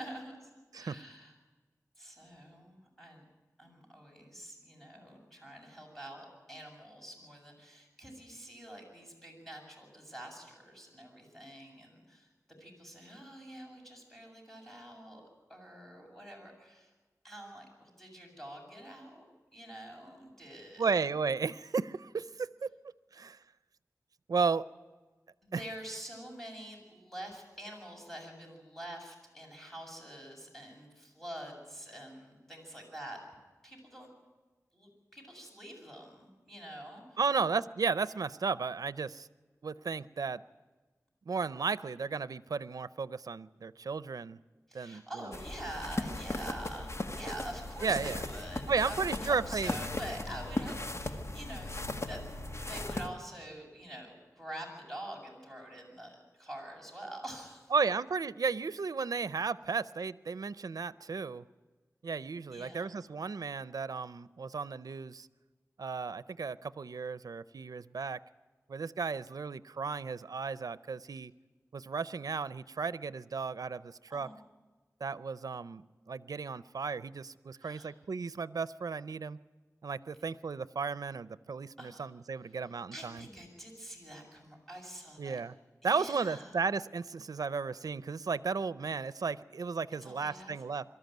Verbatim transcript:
So I I'm always, you know, trying to help out animals more than because you see like these big natural disasters and everything, and the people say, "Oh yeah, we just barely got out," or whatever. I'm like, "Well, did your dog get out? You know, did Wait, wait. Well, There's so many left animals that have been left in houses and floods and things like that. People don't l people just leave them, you know? oh, no, that's yeah, that's messed up. I I just would think that more than likely, they're gonna be putting more focus on their children than, you Oh, know. yeah, yeah, yeah, of course Yeah, they yeah. would. Wait, I'm I pretty would sure hope if so, they but I would hope, you know, that they would also, you know, grab the dog and throw it in the car as well. Oh, yeah, I'm pretty yeah, usually when they have pets, they they mention that too. Yeah, usually. Like, there was Yeah. this one man that, um, was on the news, uh, I think a couple years or a few years back, where this guy is literally crying his eyes out because he was rushing out and he tried to get his dog out of his truck Oh. that was, um, like, getting on fire. He just was crying. He's like, "Please, my best friend, I need him." And, like, the thankfully, the fireman or the policeman or something was able to get him out in I time. think I did see that commer I saw that. Yeah. That was one of the Yeah. saddest instances I've ever seen because it's like that old man, it's like it was like his It's last thing hilarious. left.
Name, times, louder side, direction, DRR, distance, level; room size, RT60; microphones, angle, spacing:
voice 1, 0.0-1.3 2.0-3.2 3.6-12.3 12.6-16.9 17.2-19.2 19.5-20.9 25.4-33.2 33.6-34.1 34.7-37.2 44.7-57.7 62.5-63.0 74.1-74.5 77.6-77.9 81.8-82.1 82.4-85.4 85.8-86.5 90.0-90.5, right 1 dB, 5° left, 1 dB, 7.5 m, -46 dB
voice 2, 20.8-22.7 23.1-23.4 24.3-24.7 25.5-25.6 37.2-39.3 39.6-40.4 41.3-44.4 44.7-45.3 47.8-48.2 48.7-49.8 57.7-61.4 62.0-65.3 65.8-68.2 68.7-71.3 71.7-74.3 75.0-79.4 79.8-83.3 85.2-85.5 85.8-90.8, right 5 dB, 90° right, 17 dB, 0.6 m, -34 dB
sound 1, 45.3-53.1, left 2 dB, 50° left, 1.6 m, -37 dB
23.0 x 13.5 x 9.2 m, 1.3 s
wide cardioid pair, 65°, 6 cm